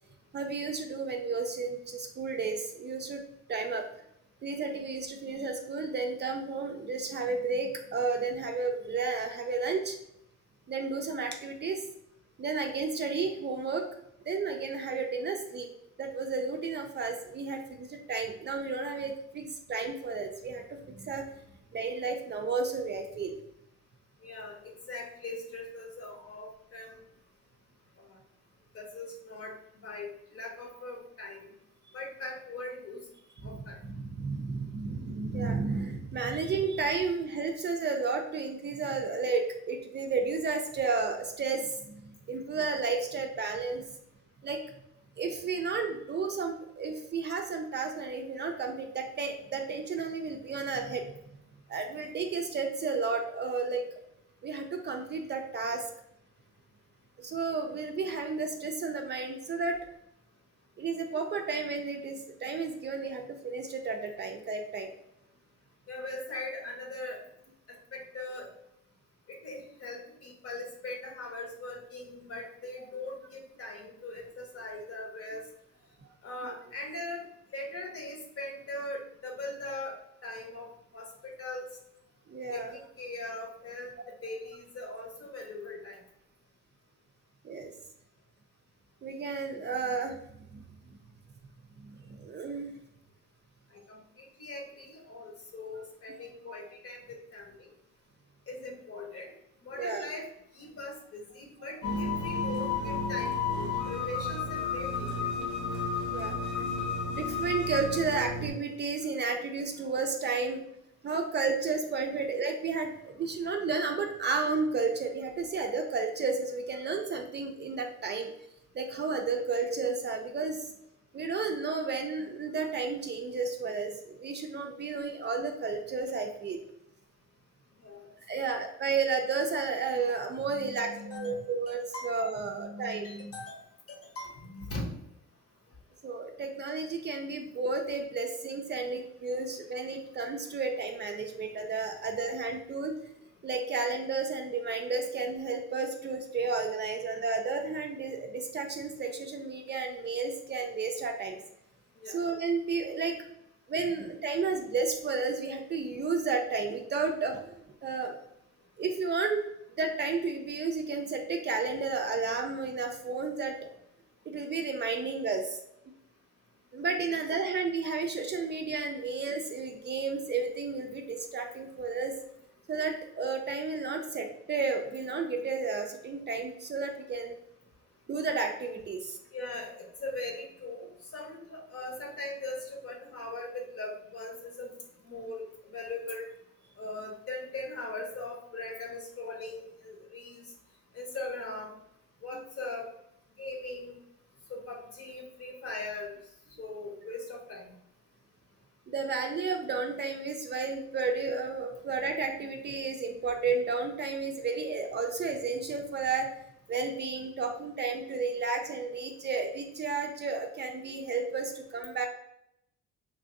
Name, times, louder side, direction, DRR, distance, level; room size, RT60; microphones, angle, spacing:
voice 1, 0.3-3.2 3.5-4.0 4.4-10.0 10.7-11.8 12.4-13.9 14.3-15.7 16.0-21.3 21.7-23.3 33.4-33.6 33.8-42.0 42.3-43.8 44.4-44.6 45.2-51.1 51.7-54.0 54.4-55.9 57.2-59.8 60.8-64.9 76.4-76.5 82.3-82.7 87.4-87.7 89.0-90.2 90.5-90.6 91.8-92.8 99.8-100.1 106.1-110.6 111.0-118.3 118.7-120.7 121.1-126.6 128.3-133.1 136.0-143.0 143.4-151.4 152.1-153.2 153.7-158.1 158.8-159.4 159.7-163.6 164.3-165.6 166.7-172.1 172.7-177.4 178.1-179.2 198.9-206.3 206.7-212.1, right 4 dB, 35° right, 4 dB, 0.4 m, -32 dB
voice 2, 24.2-27.0 28.7-29.5 29.8-31.5 31.9-33.0 33.4-33.8 65.9-67.2 67.9-68.5 69.3-75.4 76.2-79.9 80.2-80.7 80.9-81.7 82.5-83.9 84.2-86.0 93.9-97.7 98.5-99.3 99.6-100.3 100.5-105.3 127.8-128.0 128.3-128.4 130.5-131.4 131.9-133.6 133.9-134.8 152.0-152.1 153.8-154.0 167.1-167.2 179.3-180.9 181.1-184.7 185.0-185.5 185.7-186.3 186.8-190.4 190.9-191.7 192.2-192.9 193.4-194.0 194.5-196.2 196.6-197.7, left 2 dB, 50° left, 0 dB, 0.9 m, -40 dB
sound 1, 101.8-108.5, left 4 dB, 85° left, 0.8 m, -32 dB
3.2 x 2.5 x 2.5 m, 0.76 s
cardioid pair, 90°, 30 cm